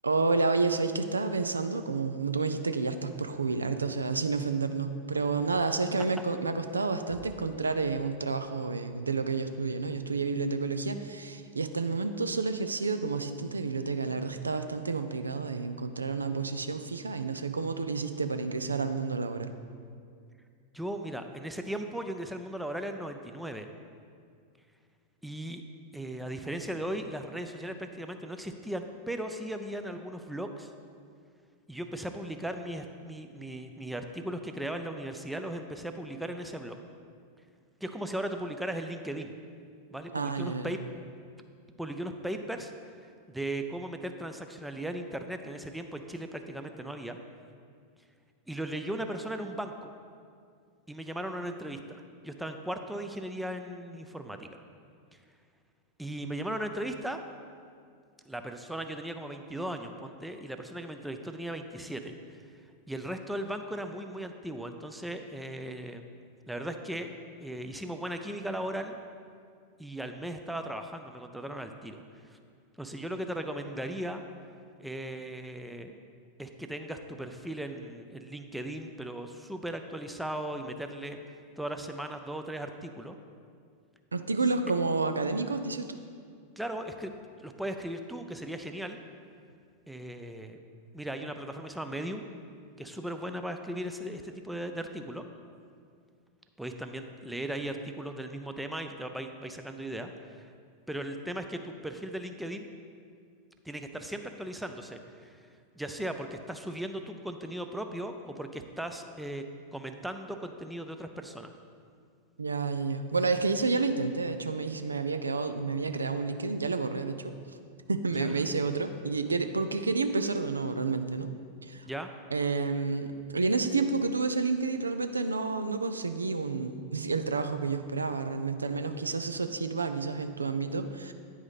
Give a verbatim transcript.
Hola, oye, ¿sabes qué estaba pensando? Como, como tú me dijiste que ya estás por jubilarte, o sea, sin ofendernos. Pero nada, sabes que a mí me, co- me ha costado bastante encontrar eh, un trabajo eh, de lo que yo estudié, ¿no? Yo estudié bibliotecología y hasta el momento solo he ejercido como asistente de biblioteca. La verdad está bastante complicado de encontrar una posición fija y no sé cómo tú le hiciste para ingresar al mundo laboral. Yo, mira, en ese tiempo yo ingresé al mundo laboral en el noventa y nueve y eh, a diferencia de hoy, las redes sociales prácticamente no existían, pero sí habían algunos blogs y yo empecé a publicar mis, mi- mi- mis artículos que creaba en la universidad, los empecé a publicar en ese blog, que es como si ahora tú publicaras en LinkedIn, ¿vale? Ah, Publiqué unos, ya. pap- publiqué unos papers de cómo meter transaccionalidad en Internet, que en ese tiempo en Chile prácticamente no había, y los leyó una persona en un banco y me llamaron a una entrevista. Yo estaba en cuarto de ingeniería en informática. Y me llamaron a una entrevista, la persona, yo tenía como veintidós años, ponte, y la persona que me entrevistó tenía veintisiete. Y el resto del banco era muy, muy antiguo. Entonces, eh, la verdad es que eh, hicimos buena química laboral y al mes estaba trabajando, me contrataron al tiro. Entonces, yo lo que te recomendaría eh, es que tengas tu perfil en, en LinkedIn, pero súper actualizado y meterle todas las semanas dos o tres artículos. ¿Artículos como académicos, dices tú? Claro, es que los puedes escribir tú, que sería genial. Eh, mira, hay una plataforma que se llama Medium, que es súper buena para escribir ese- este tipo de, de artículos. Podéis también leer ahí artículos del mismo tema y te vais, vais sacando ideas. Pero el tema es que tu perfil de LinkedIn tiene que estar siempre actualizándose, ya sea porque estás subiendo tu contenido propio o porque estás eh, comentando contenido de otras personas. Ya, ya, ya. Bueno, es que eso ya lo intenté, de hecho me, hice- me había quedado, me había creado un LinkedIn, ya lo borré, de hecho. Me, me ¿Ya? hice otro. Y que- porque quería empezar de nuevo, realmente, ¿no? ¿Ya? Eh, y en ese tiempo que tuve ese LinkedIn realmente no, no conseguí un, el trabajo que yo esperaba, realmente, al menos quizás eso sirva, quizás en tu ámbito,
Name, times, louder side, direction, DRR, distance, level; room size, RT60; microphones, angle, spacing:
voice 1, 0.0-19.5 40.1-40.7 84.1-85.9 112.4-117.3 117.9-121.3 121.6-121.9 122.3-131.1, right 4 dB, 75° right, 9 dB, 0.3 m, -30 dB
Knock, 7.1-7.7, right 5 dB, 45° right, 0.9 m, -48 dB
voice 2, 20.7-23.7 25.2-25.6 25.9-30.7 31.7-36.8 37.8-39.3 39.9-40.8 41.8-42.7 43.0-47.2 48.5-49.9 50.9-54.6 56.0-57.2 58.3-62.1 62.9-66.1 66.5-69.0 69.8-72.4 72.8-74.2 74.8-75.9 76.4-81.2 81.6-83.2 86.6-87.1 87.4-89.0 89.9-90.6 90.9-92.3 92.8-95.3 96.6-100.5 100.9-102.7 103.6-105.5 105.8-109.5 109.7-111.5 118.1-118.3 121.9-122.1, right 1 dB, 5° right, 6 dB, 0.4 m, -37 dB
9.4 x 5.0 x 4.0 m, 2.2 s
figure-of-eight pair, 90°, 0 cm